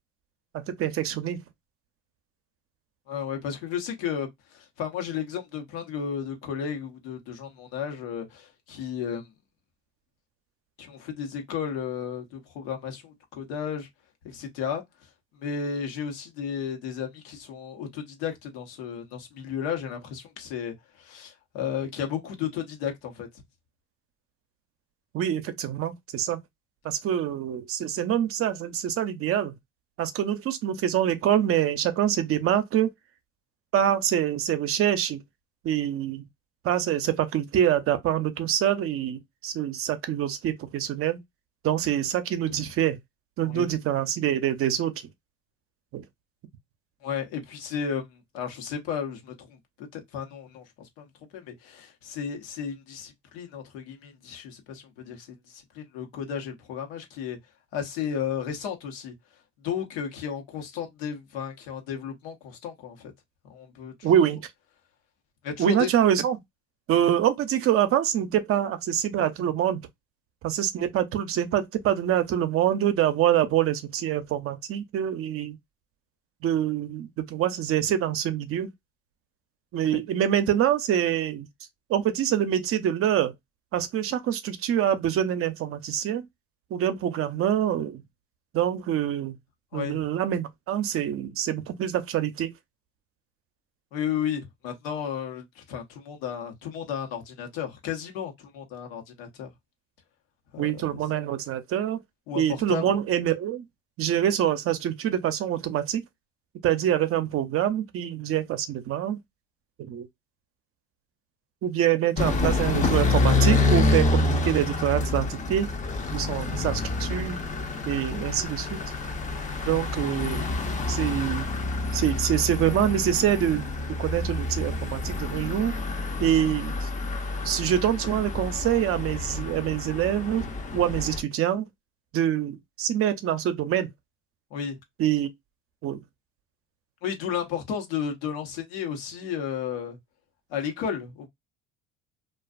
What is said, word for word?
Ah, peut-être perfectionné. Ah ouais, parce que je sais que, enfin, moi j'ai l'exemple de plein de, de collègues ou de, de gens de mon âge euh, qui, euh, qui ont fait des écoles euh, de programmation, de codage, et cetera. Mais j'ai aussi des, des amis qui sont autodidactes dans ce, dans ce milieu-là. J'ai l'impression que c'est, euh, qu'il y a beaucoup d'autodidactes en fait. Oui, effectivement, c'est ça. Parce que euh, c'est c'est même ça, c'est c'est ça l'idéal. Parce que nous tous, nous faisons l'école, mais chacun se démarque par ses, ses recherches et par ses, ses facultés à- d'apprendre tout seul et ce- sa curiosité professionnelle. Donc, c'est ça qui nous diffère, nous, nous Oui. différencie des, des, des autres. Ouais, et puis c'est, euh, alors je sais pas, je me trompe peut-être, enfin non, non, je pense pas me tromper, mais c'est c'est une discipline, entre guillemets, une dis- je sais pas si on peut dire que c'est une discipline, le codage et le programmage, qui est assez euh, récente aussi, donc euh, qui est en constante, dé- enfin, qui est en développement constant, quoi, en fait. On peut Oui, oui. toujours, il y a Oui, toujours là, des... tu as raison. Euh, on peut dire qu'avant, ce n'était pas accessible à tout le monde. Parce que ce n'est pas tout, le- ce n'est pas, c'était pas donné à tout le monde d'avoir d'abord les outils informatiques et de, de pouvoir s'exercer dans ce milieu. Mais, mais maintenant, c'est, on peut dire que c'est le métier de l'heure. Parce que chaque structure a besoin d'un informaticien ou d'un programmeur. euh, Donc, euh, Oui, là maintenant, c'est, c'est beaucoup plus d'actualité. oui, oui, oui. Maintenant, euh, t- enfin, tout le monde a, tout le monde a un ordinateur, quasiment tout le monde a un ordinateur. Oui, tout le Euh, monde a un ordinateur ou un et tout le portable. monde aimerait gérer son- sa structure de façon automatique, c'est-à-dire avec un programme qui gère facilement, euh, ou bien mettre en place un réseau informatique pour faire communiquer les différentes entités de son, de sa structure et ainsi de suite. Donc, euh, c'est, c'est, c'est c'est vraiment nécessaire de, de connaître l'outil informatique de nos jours. Et si je donne souvent le conseil à mes, à mes élèves ou à mes étudiants de s'y mettre dans ce domaine. Oui. Et oui, Oui, d'où l'importance de, de l'enseigner aussi euh, à l'école.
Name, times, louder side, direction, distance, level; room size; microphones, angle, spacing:
voice 1, 0.5-1.4 25.1-26.4 26.8-29.5 30.0-32.9 33.7-35.2 35.6-36.3 36.6-41.2 41.6-43.0 43.4-44.9 45.9-46.0 64.0-64.4 65.6-66.4 66.9-69.8 70.4-75.6 76.4-78.7 79.7-81.5 81.9-83.3 83.7-86.3 86.7-88.0 88.5-89.3 89.7-92.5 100.6-102.0 102.3-103.7 104.0-106.0 106.6-109.2 109.8-110.1 111.6-115.7 116.1-117.4 117.9-118.8 119.6-120.5 120.9-121.5 121.9-123.7 124.0-125.8 126.2-126.9 127.4-130.4 130.7-131.7 132.1-133.9 135.0-135.3 135.8-136.0, right 10 dB, 50° right, 0.6 m, -25 dB
voice 2, 3.1-9.3 10.8-13.9 14.2-14.8 15.4-23.3 42.5-42.6 43.4-43.7 47.0-51.1 51.3-57.4 57.7-59.1 59.6-63.1 63.5-64.2 65.4-65.9 79.9-80.0 89.7-90.0 93.9-99.5 100.5-101.0 102.3-102.9 134.5-134.8 137.0-140.0 140.5-141.3, left 8 dB, 85° left, 1.0 m, -33 dB
sound 1, 112.2-131.2, left 3 dB, 25° left, 0.6 m, -28 dB
2.4 x 2.4 x 2.3 m
supercardioid pair, 90°, 29 cm